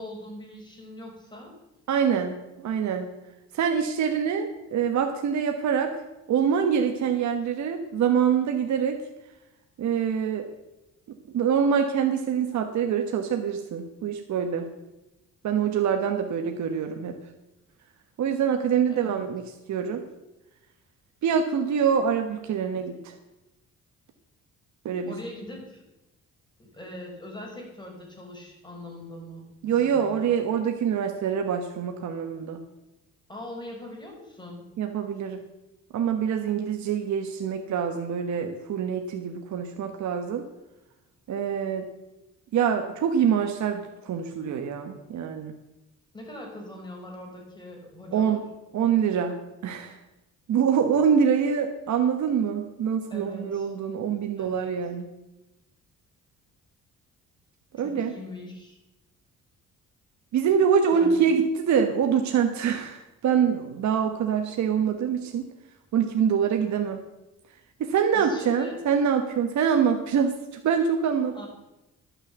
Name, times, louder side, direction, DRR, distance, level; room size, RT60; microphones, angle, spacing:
voice 1, 0.0-1.5 18.9-19.3 25.1-25.8 26.6-30.3 33.3-34.7 46.1-48.4 53.1-53.7 54.4-54.7 57.8-58.8 60.9-61.3 68.1-68.7 71.3-71.5, left 1 dB, 15° left, -1 dB, 4.8 m, -41 dB
voice 2, 1.9-3.1 3.5-6.0 6.3-9.0 9.8-10.5 11.3-14.7 15.4-17.2 18.2-19.4 19.7-20.0 21.2-23.1 24.8-25.1 29.6-32.6 34.8-35.4 35.9-40.4 41.3-41.8 42.5-45.5 48.1-48.4 48.7-49.3 49.6-50.0 50.5-55.0 57.7-58.1 60.3-65.5 65.9-67.0 67.8-71.4, right 7 dB, 70° right, 5 dB, 1.2 m, -25 dB
11.5 x 6.5 x 7.9 m, 0.97 s
cardioid pair, 90°, 30 cm